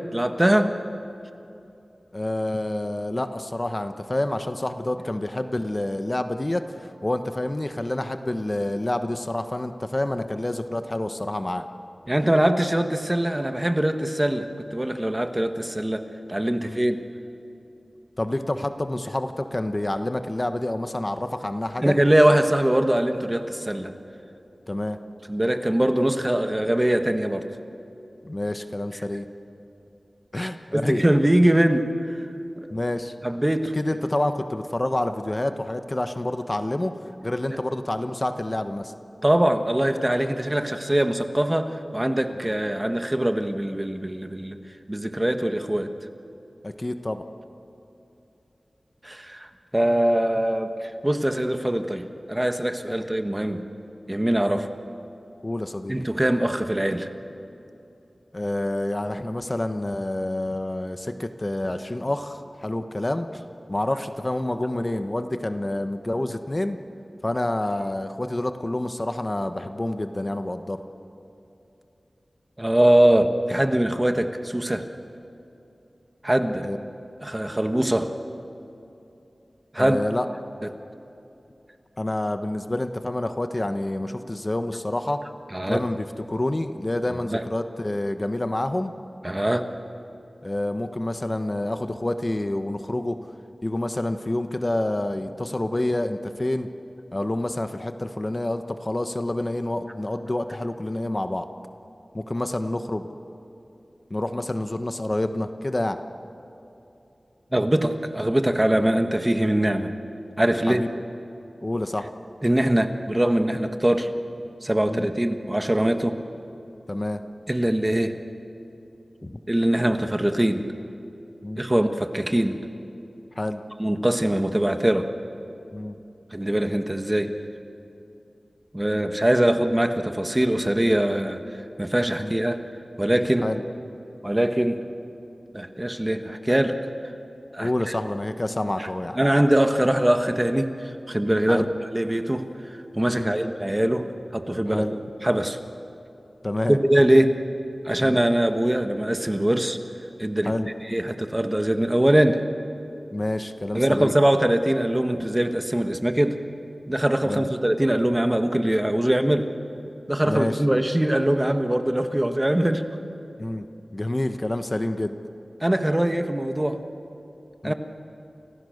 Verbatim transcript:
لعبتها؟ آه لا الصراحة يعني انت فاهم، عشان صاحبي دوت كان بيحب اللعبة ديت، وهو انت فاهمني خلاني احب اللعبة دي الصراحة، فانا انت فاهم انا كان ليا ذكريات حلوة الصراحة معاه. يعني انت ما لعبتش رياضة السلة؟ انا بحب رياضة السلة، كنت بقول لك لو لعبت رياضة السلة اتعلمت فين. طب ليك طب حد طب من صحابك طب كان بيعلمك اللعبة دي او مثلا عرفك عنها انا حاجة؟ كان ليا واحد صاحبي برضه علمته رياضة السلة. تمام. خد بالك كان برضه نسخة غبية تانية برضه. ماشي كلام سليم. بس ايوه. كان بيجي منه. ماشي. حبيته. اكيد انت طبعا كنت بتفرجوا على فيديوهات وحاجات كده عشان برضه تعلمه، غير اللي انت برضه تعلمه ساعة اللعب مثلا. طبعا الله يفتح عليك، انت شكلك شخصية مثقفة وعندك آه، عندك خبرة بال... بال... بال... بال... بال... بالذكريات والإخوات. اكيد طبعا. آه، بص يا سيد الفاضل، طيب انا عايز اسالك سؤال طيب مهم يهمني اعرفه. قول يا صديقي. انتوا كام اخ في العيله؟ آه يعني احنا مثلا آه سكة آه عشرين اخ، حلو الكلام. معرفش انت فاهم هم جم منين، والدي كان آه، متجوز اتنين، فانا اخواتي دولت كلهم الصراحة انا بحبهم جدا يعني وبقدرهم. اه، في حد من اخواتك سوسه؟ حد آه خ- خلبوصه؟ آه حد؟ لا. انا بالنسبه لي انت فاهم انا اخواتي يعني ما شفت ازايهم الصراحه، دايما اه. بيفتكروني، ليا دايما ذكريات آه، جميله معاهم. اه. آه، ممكن مثلا آه، اخد اخواتي ونخرجوا، يجوا مثلا في يوم كده يتصلوا بيا انت فين، اقول لهم مثلا في الحته الفلانيه، قلت طب خلاص يلا بينا ايه نوق- نقضي وقت حلو كلنا ايه مع بعض. ممكن مثلا نخرج، نروح مثلا نزور ناس قرايبنا كده يعني. اغبطك اغبطك على ما انت فيه من نعمه. عارف حبيبي. ليه؟ قول يا صاحبي. ان احنا بالرغم ان احنا كتار سبعة وثلاثين و10 ماتوا، تمام. الا اللي ايه، الا ان احنا متفرقين، مم. اخوه مفككين، حلو. منقسمه متبعثره. مم. خلي بالك انت ازاي. مش عايز اخد معاك في تفاصيل اسريه ما ينفعش مم. احكيها، ولكن حلو. ولكن ما احكيهاش ليه، احكيها لك. قول يا أحكي. صاحبي انا هيك سامعك اهو يعني. انا عندي اخ راح لاخ تاني، واخد بالك ده، حلو. عليه بيته ومسك مم. عيل من عياله حطه في حلو. البلد حبسه. كل تمام. ده ليه؟ عشان مم. انا ابويا لما قسم الورث ادى حلو. للتاني ايه حته ارض ازيد من الاولاني. ماشي كلام جه رقم سليم. سبعة وثلاثين قال لهم انتوا ازاي بتقسموا الاسم كده؟ دخل رقم ماشي. خمسة وثلاثين قال لهم يا عم ابوك اللي يعوزوا يعمل. دخل رقم ماشي. اثنين وعشرين قال لهم يا عم برضه اللي ابوك يعوزوا يعمل. مم. جميل كلام سليم جدا. انا كان رايي ايه في الموضوع؟ انا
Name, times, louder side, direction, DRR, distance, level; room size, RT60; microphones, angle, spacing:
voice 1, 0.1-0.8 12.1-17.0 21.8-23.9 25.3-27.5 30.3-32.3 33.2-33.7 37.5-37.6 39.2-44.6 44.9-45.9 49.0-49.5 49.7-53.6 54.1-54.7 55.9-57.1 72.6-74.9 76.2-76.7 77.2-78.1 79.7-80.0 85.5-85.8 87.3-87.4 89.2-89.7 107.5-109.9 110.4-110.8 112.4-114.1 114.6-116.2 117.5-118.2 119.5-120.6 121.6-122.6 123.8-125.1 126.3-127.3 128.7-132.6 133.0-133.5 134.2-134.8 135.5-136.8 137.5-137.9 138.8-138.9 139.1-142.5 142.9-144.9 145.2-145.6 146.7-147.4 147.8-149.8 150.2-150.5 150.8-152.4 153.7-156.4 156.9-159.5 160.1-162.8 165.6-166.8 167.6-167.7, right 1 dB, 20° right, 7 dB, 1.6 m, -22 dB
voice 2, 2.1-11.6 16.6-16.8 18.2-22.0 24.7-25.0 28.2-29.2 30.3-31.0 32.7-33.1 33.7-36.9 37.2-38.9 46.6-47.2 52.9-53.1 54.5-54.7 55.4-55.9 58.3-63.3 63.7-66.8 67.2-70.8 76.6-76.9 79.8-80.2 82.0-85.2 85.6-88.9 90.4-93.2 93.6-96.7 97.1-101.5 102.1-103.1 104.1-106.0 110.7-111.0 111.6-112.1 114.9-115.1 116.9-117.2 119.2-119.4 121.4-121.7 123.3-123.6 125.7-125.9 132.2-132.3 133.4-133.6 137.6-139.2 141.5-141.7 143.1-143.3 144.7-144.9 146.4-146.8 148.0-148.2 150.4-150.7 153.1-154.1 157.2-157.5 160.2-160.6 163.4-163.6 163.9-165.1 167.6-167.7, left 1 dB, 30° left, 8 dB, 1.2 m, -28 dB
29.5 x 29.5 x 6.7 m, 2.9 s
wide cardioid pair, 70°, 0 cm